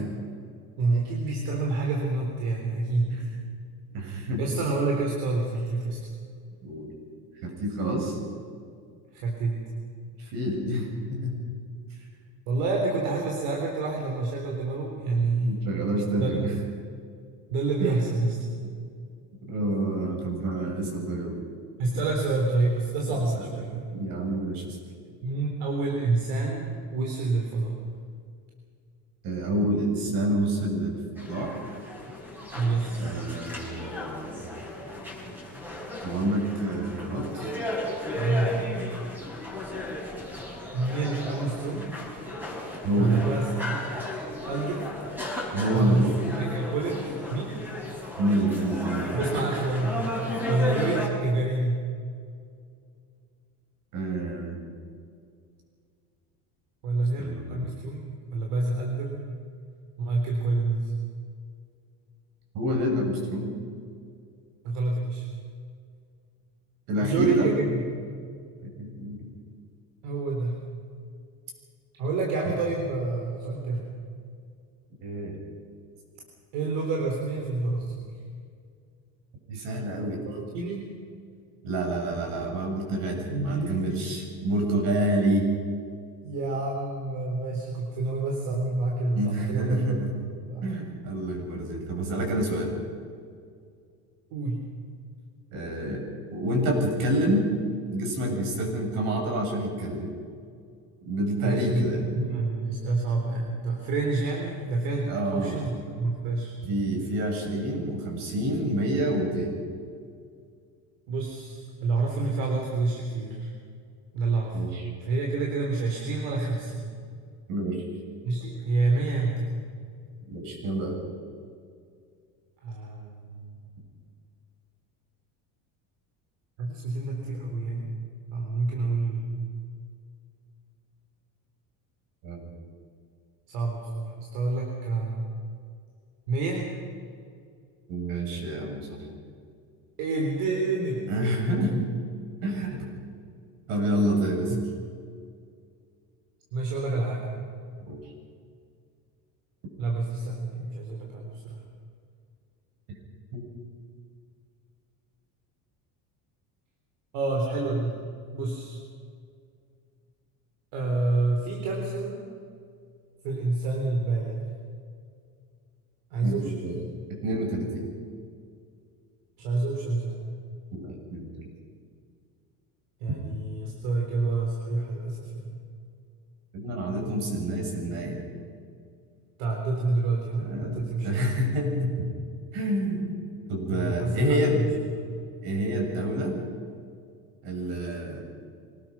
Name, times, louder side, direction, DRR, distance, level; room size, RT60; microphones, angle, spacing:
voice 1, 0.8-3.2 4.4-6.1 9.1-9.6 12.5-15.6 16.2-16.6 17.5-18.4 21.8-23.9 25.2-27.8 32.5-33.2 38.1-38.9 40.7-42.0 43.0-43.8 44.5-44.9 45.7-47.6 49.1-50.1 50.5-51.8 56.8-59.3 60.0-60.9 64.6-65.3 67.0-67.9 70.0-70.6 72.0-73.9 76.5-78.1 80.3-80.8 83.3-84.1 86.2-90.0 90.3-90.7 94.3-94.7 101.4-106.6 111.1-113.5 114.1-114.6 115.0-116.9 118.2-119.5 122.6-123.5 126.6-127.9 128.3-129.5 133.5-135.3 136.3-136.7 140.0-141.0 144.5-144.6 146.5-147.3 149.8-151.6 157.1-158.0 158.3-158.8 160.7-162.2 163.2-164.4 166.1-166.7 169.4-170.2 173.0-175.6 179.4-181.1 183.7-184.7 185.0-185.1, right 3 dB, 75° right, 0 dB, 4.0 m, -28 dB
voice 2, 3.9-4.5 6.6-6.9 7.4-8.2 10.2-11.4 15.4-16.6 17.8-18.3 19.5-21.4 23.2-23.3 23.9-24.8 29.2-31.5 33.0-34.5 36.0-37.5 42.8-43.2 45.5-46.1 48.2-49.5 53.9-54.6 57.2-57.7 62.5-63.6 66.9-67.5 68.6-69.3 75.0-75.4 79.5-80.3 81.6-85.5 89.2-90.1 90.6-92.7 95.5-96.0 96.3-97.5 97.9-100.1 101.1-102.0 105.1-105.6 106.6-109.5 114.5-114.8 117.5-117.8 120.3-121.0 132.2-132.5 137.9-139.1 141.0-141.9 142.4-142.8 143.7-144.6 147.9-148.0 153.3-153.4 166.2-166.8 167.1-167.9 170.7-171.5 176.5-178.2 180.4-182.0 182.5-183.2 183.5-184.6 185.4-186.4 187.4-188.2, right 1 dB, 60° right, 1 dB, 7.0 m, -28 dB
sound 1, 31.2-51.1, left 1 dB, 5° right, 5.1 m, -35 dB
25.0 x 19.5 x 6.2 m, 2.2 s
cardioid pair, 175°, 39 cm